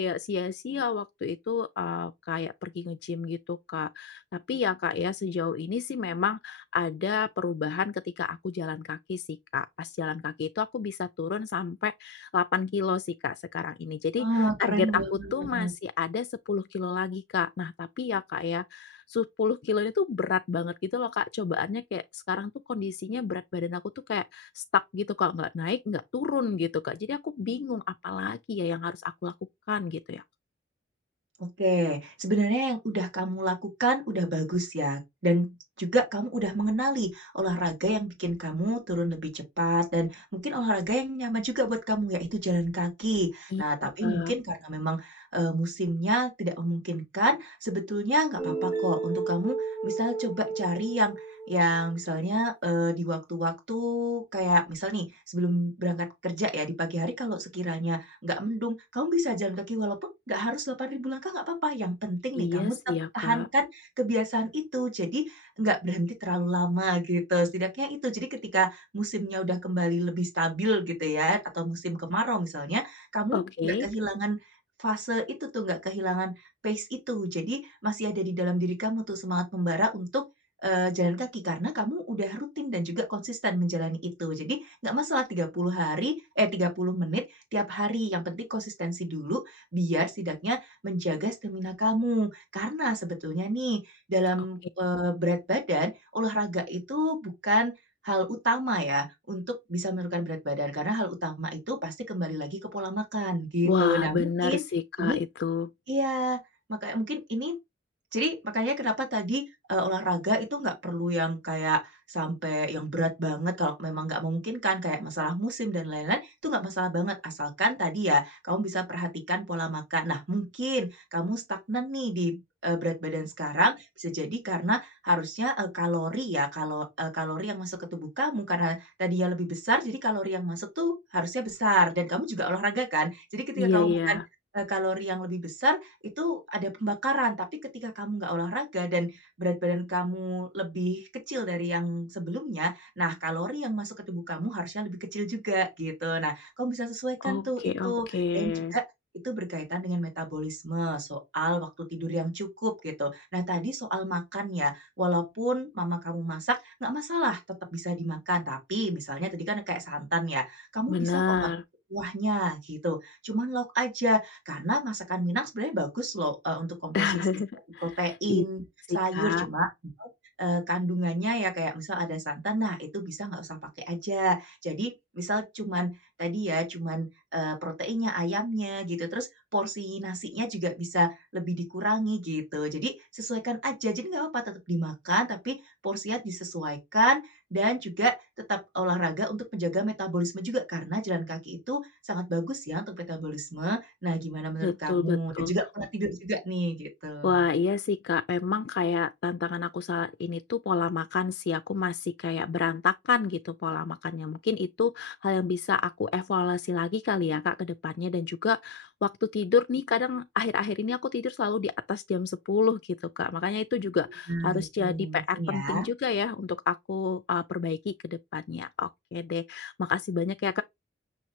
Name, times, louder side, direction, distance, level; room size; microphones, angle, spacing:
voice 1, 0.0-23.8 24.1-29.3 29.7-30.2 43.5-43.6 44.0-44.4 62.4-63.5 73.3-73.9 103.7-105.7 133.6-134.2 147.2-148.8 160.9-161.6 166.9-168.4 168.9-169.5 194.6-195.5 197.2-220.6, left 6 dB, 60° left, 0.3 m, -29 dB
voice 2, 14.2-15.7 31.4-51.2 51.5-60.0 60.3-74.4 74.8-76.3 76.6-80.3 80.6-87.2 87.5-93.8 94.1-97.7 98.0-104.6 105.0-105.2 105.9-106.4 106.7-107.6 108.1-109.4 109.7-134.2 134.5-148.1 148.3-148.8 149.2-161.5 161.9-167.2 167.8-168.6 168.9-169.7 170.0-170.1 170.4-179.3 179.5-185.6 185.8-187.2 187.5-188.2 188.5-197.3 214.3-215.9, equal, 75° right, 2.0 m, -29 dB
sound 1, 48.4-52.1, right 4 dB, 10° right, 1.0 m, -33 dB
6.2 x 3.0 x 2.7 m
head